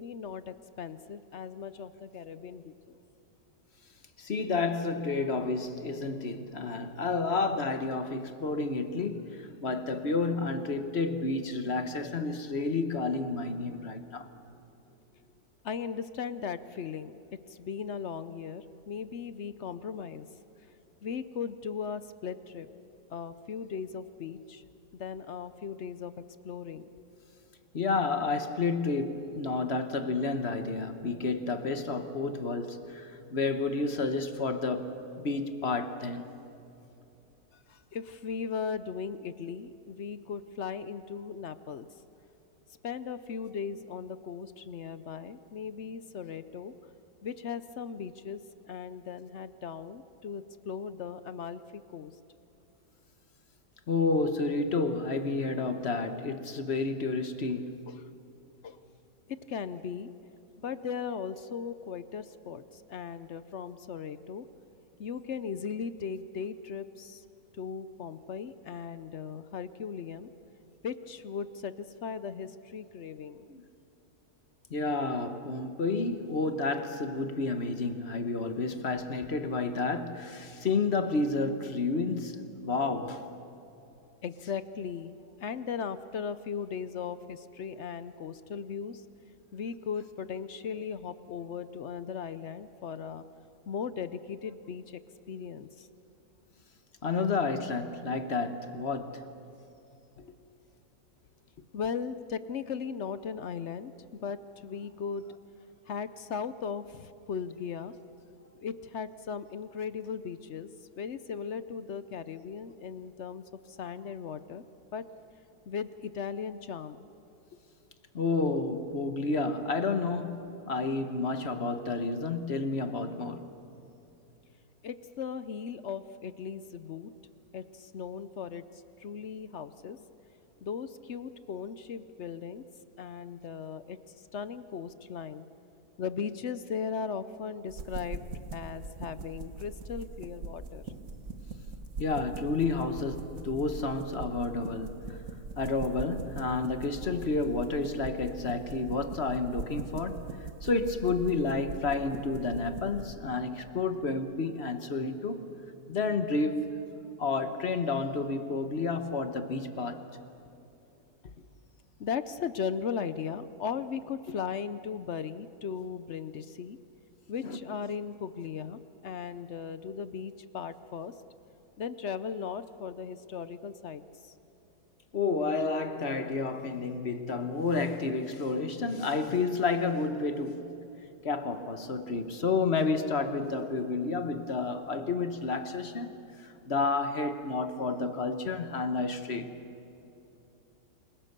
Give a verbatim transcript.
Be not expensive as much of the Caribbean beaches. See, that's the trade-off, is- isn't it? And I love the idea of exploring Italy, but the pure untreated beach relaxation is really calling my name right now. I understand that feeling. It's been a long year. Maybe we compromise. We could do a split trip, a few days of beach, then a few days of exploring. Yeah, I split trip. No, that's a brilliant idea. We get the best of both worlds. Where would you suggest for the beach part then? If we were doing Italy, we could fly into Naples, spend a few days on the coast nearby, maybe Sorrento, which has some beaches, and then head down to explore the Amalfi Coast. Oh, Surito, I've heard of that. It's very touristy. It can be, but there are also quieter spots, and uh, from Sorrento, you can easily take day trips to Pompeii and uh, Herculaneum, which would satisfy the history craving. Yeah, Pompeii. Oh, that would be amazing. I be always fascinated by that. Seeing the preserved ruins. Wow. Exactly. And then, after a few days of history and coastal views, we could potentially hop over to another island for a more dedicated beach experience. Another Iceland like that. What? Well, technically not an island, but we could head south of Pulgia. It had some incredible beaches, very similar to the Caribbean in terms of sand and water, but with Italian charm. Oh, Puglia. I don't know. I much about the region. Tell me about more. It's the heel of Italy's boot. It's known for its truly houses, those cute cone shaped buildings, and uh, its stunning coastline. The beaches there are often described as having crystal clear water. Yeah, truly houses. Those sounds affordable, adorable, and the crystal clear water is like exactly what I am looking for. So it would be like fly into the Naples and explore Pompeii and Sorrento, then drive or train down to Vipoglia for the beach part. That's the general idea, or we could fly into Bari to Brindisi, which are in Puglia, and uh, do the beach part first, then travel north for the historical sites. Oh, I like the idea of ending with a more active exploration. I feels like a good way to cap off a so trip. So maybe start with the Puglia with the ultimate relaxation, the head not for the culture and the street.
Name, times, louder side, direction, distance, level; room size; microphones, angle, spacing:
voice 1, 0.0-3.0 12.3-12.4 15.1-15.2 15.6-17.2 17.5-20.4 21.0-22.7 23.1-24.6 24.9-27.0 37.5-41.9 42.8-46.7 47.2-52.1 55.8-55.9 57.9-58.0 58.6-58.8 59.3-60.1 60.6-64.5 65.0-67.2 67.5-70.3 70.8-73.5 84.2-85.1 85.4-89.0 89.5-93.2 93.7-95.0 95.3-95.9 101.7-103.9 104.2-105.2 105.9-107.9 108.5-114.6 114.9-115.1 115.7-117.0 121.4-121.5 124.8-127.1 127.5-130.0 130.6-132.6 133.0-134.0 134.3-135.5 136.0-138.2 138.5-140.9 154.1-154.3 157.0-157.1 162.0-166.8 167.3-171.1 171.8-174.3, left 6 dB, 60° left, 0.8 m, -37 dB
voice 2, 4.2-14.3 27.7-36.3 53.9-57.9 73.5-73.6 74.7-83.2 97.0-99.3 100.2-100.3 118.1-123.5 142.0-145.2 145.6-150.2 150.6-155.5 155.9-156.7 157.2-160.1 167.4-167.6 175.1-180.6 181.2-186.1 186.4-189.5, left 3 dB, 40° left, 1.3 m, -30 dB
sound 1, 137.7-153.1, right 3 dB, 55° right, 1.8 m, -42 dB
28.0 x 22.5 x 6.7 m
omnidirectional pair, 1.8 m